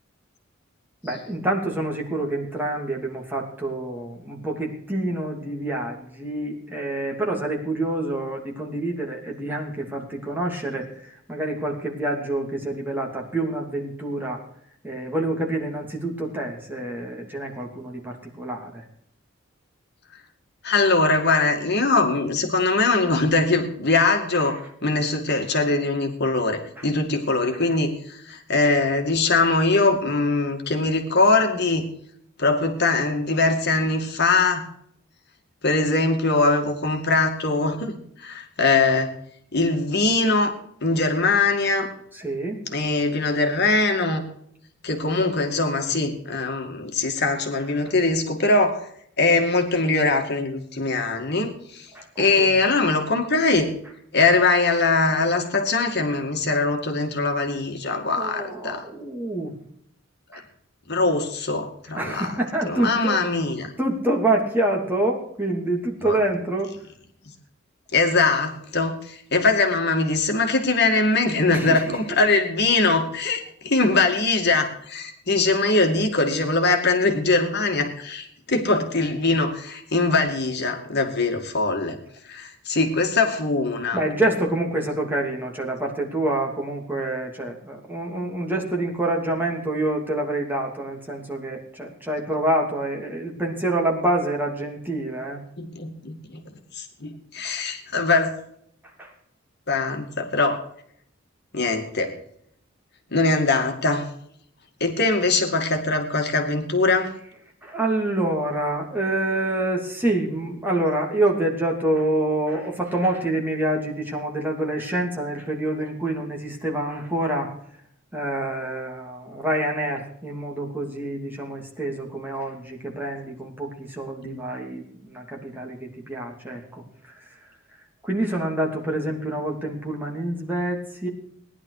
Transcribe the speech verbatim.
Beh, intanto sono sicuro che entrambi abbiamo fatto un pochettino di viaggi, eh, però sarei curioso di condividere e di anche farti conoscere magari qualche viaggio che si è rivelata più un'avventura. Eh, volevo capire innanzitutto te se ce n'è qualcuno di particolare. Allora, guarda, io mh, secondo me ogni volta che viaggio me ne succede di ogni colore, di tutti i colori, quindi eh, diciamo io mh, che mi ricordi proprio ta- diversi anni fa, per esempio avevo comprato eh, il vino in Germania, Sì? eh, il vino del Reno, che comunque insomma sì, ehm, si sa insomma il vino tedesco, però è molto migliorato negli ultimi anni e allora me lo comprai e arrivai alla, alla stazione che mi, mi si era rotto dentro la valigia, guarda, Uh, rosso tra l'altro, tutto, mamma mia. tutto macchiato, quindi tutto dentro? Esatto, e infatti la mamma mi disse: Ma che ti viene in mente di andare a comprare il vino in valigia? Dice: Ma io dico, dice, me lo vai a prendere in Germania, ti porti il vino in valigia, davvero folle. Sì, questa fu Beh, il una. gesto comunque è stato carino, cioè da parte tua comunque, cioè, un, un- un gesto di incoraggiamento io te l'avrei dato, nel senso che cioè, ci hai provato e e il pensiero alla base era gentile, Sì, abbastanza, però niente, non è andata. E te invece qualche, attra- qualche avventura? Allora, eh, sì, mh, allora io ho viaggiato, ho fatto molti dei miei viaggi, diciamo, dell'adolescenza nel periodo in cui non esisteva ancora eh, Ryanair in modo così, diciamo, esteso come oggi, che prendi con pochi soldi, vai in una capitale che ti piace, ecco. Quindi sono andato per esempio una volta in pullman in Svezia,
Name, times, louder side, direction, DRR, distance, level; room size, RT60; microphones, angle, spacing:
voice 1, 1.0-10.9 11.3-14.4 14.8-18.8 26.8-26.9 42.2-42.6 51.9-52.5 58.1-59.5 60.3-60.4 62.0-63.2 63.8-66.7 71.5-71.9 83.9-95.4 97.4-97.6 99.0-99.1 107.6-117.5 118.1-126.8 127.1-127.2 128.0-131.1, right 1 dB, 10° right, -1 dB, 2.7 m, -27 dB
voice 2, 20.6-31.9 32.4-34.6 35.6-39.1 39.5-40.5 40.8-41.9 42.7-44.2 44.8-48.8 49.2-51.9 52.2-53.8 54.1-58.8 60.9-62.3 62.6-63.7 66.0-66.2 67.9-82.0 82.3-84.0 95.6-96.4 96.7-98.4 99.7-100.6 101.5-102.2 103.1-104.1 104.8-107.1 124.2-124.4, left 3 dB, 55° left, 4 dB, 2.2 m, -22 dB
19.0 x 11.0 x 4.9 m, 0.69 s
head